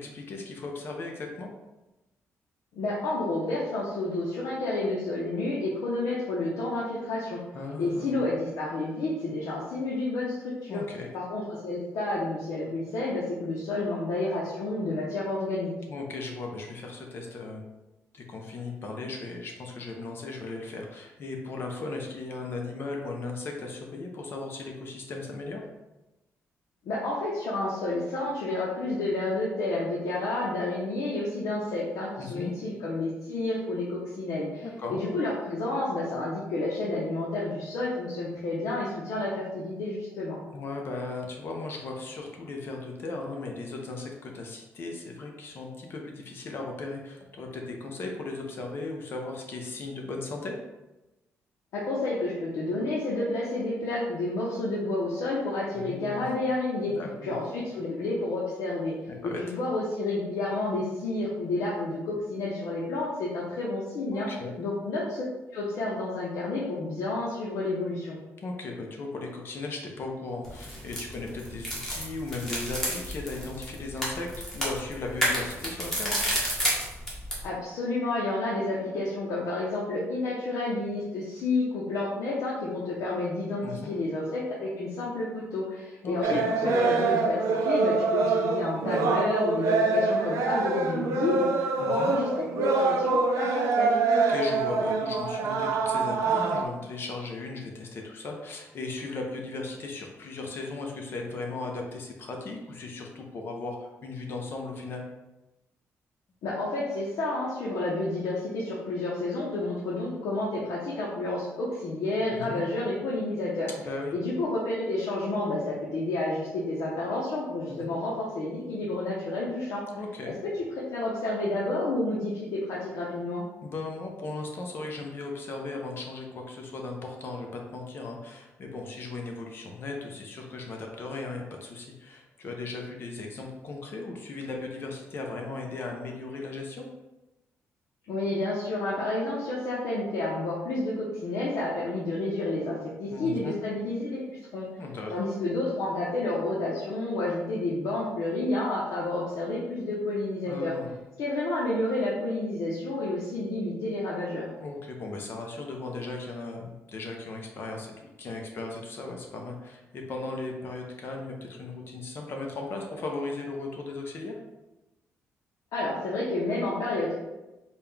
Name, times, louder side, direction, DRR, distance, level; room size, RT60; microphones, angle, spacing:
voice 1, 0.0-1.5 7.5-8.2 10.7-11.1 15.9-17.6 18.1-25.6 32.2-32.5 34.6-35.0 40.5-50.6 55.7-56.2 56.9-57.4 59.1-59.4 64.1-64.5 68.4-76.2 83.6-84.0 86.0-86.8 91.8-92.1 93.9-105.0 112.3-112.7 113.7-114.1 117.6-118.0 119.9-120.4 123.6-136.9 143.1-143.6 144.8-145.3 150.5-150.9 154.6-164.4, left 3 dB, 45° left, 1 dB, 0.7 m, -37 dB
voice 2, 2.7-7.4 7.8-10.8 11.1-15.7 26.8-34.6 34.9-40.4 51.7-56.9 57.2-58.9 59.2-64.3 64.6-65.3 65.5-68.2 77.4-92.3 92.5-94.0 106.4-113.7 114.1-119.8 120.3-123.4 138.1-144.2 144.5-144.7 145.1-150.7 151.2-154.5 165.7-167.2, left 2 dB, 85° left, -5 dB, 0.8 m, -30 dB
sound 1, 70.4-77.4, equal, 5° left, 1.1 m, -31 dB
sound 2, 86.2-96.6, right 3 dB, 85° right, 0.5 m, -25 dB
4.2 x 2.3 x 3.6 m, 1.0 s
cardioid pair, 155°, 5 cm